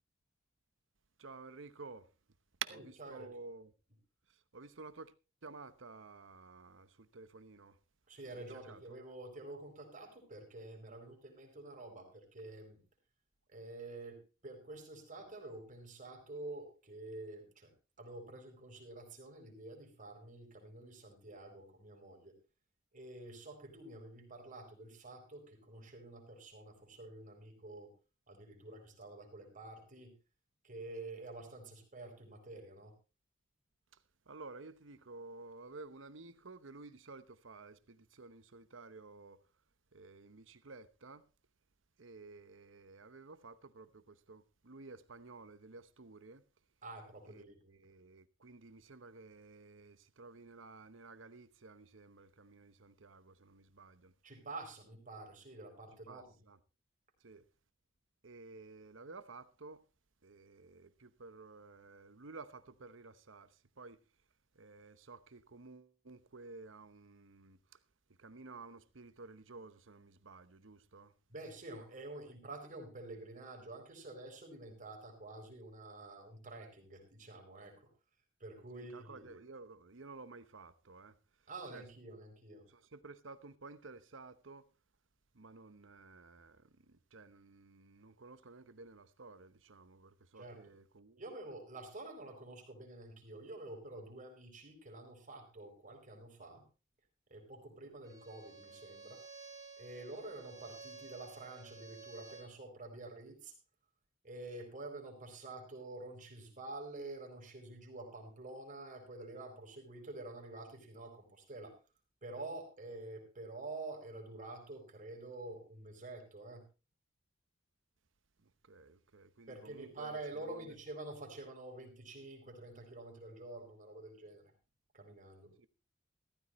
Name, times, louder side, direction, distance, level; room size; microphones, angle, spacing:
voice 1, 1.2-2.2 2.6-3.7 4.3-5.1 5.4-7.8 8.3-9.0 33.9-39.5 39.9-41.3 42.0-46.4 47.2-54.1 56.1-56.6 57.2-57.5 58.2-59.9 60.2-64.2 64.5-67.8 68.1-71.2 78.7-81.9 82.7-84.7 85.3-91.2 118.4-120.8 125.6-125.7, right 4 dB, 80° right, 1.0 m, -53 dB
voice 2, 8.1-12.8 13.5-17.7 18.0-22.3 22.9-27.9 28.3-30.1 30.6-32.9 46.8-47.6 54.2-56.2 71.3-77.9 78.4-79.3 81.5-82.7 90.3-90.6 91.2-96.6 97.3-99.2 99.8-103.5 104.2-111.8 112.2-116.6 119.5-124.5 124.9-125.5, right 2 dB, 45° right, 4.3 m, -48 dB
Bowed string instrument, 98.0-102.6, right 4 dB, 20° right, 4.3 m, -53 dB
15.5 x 14.0 x 3.1 m
head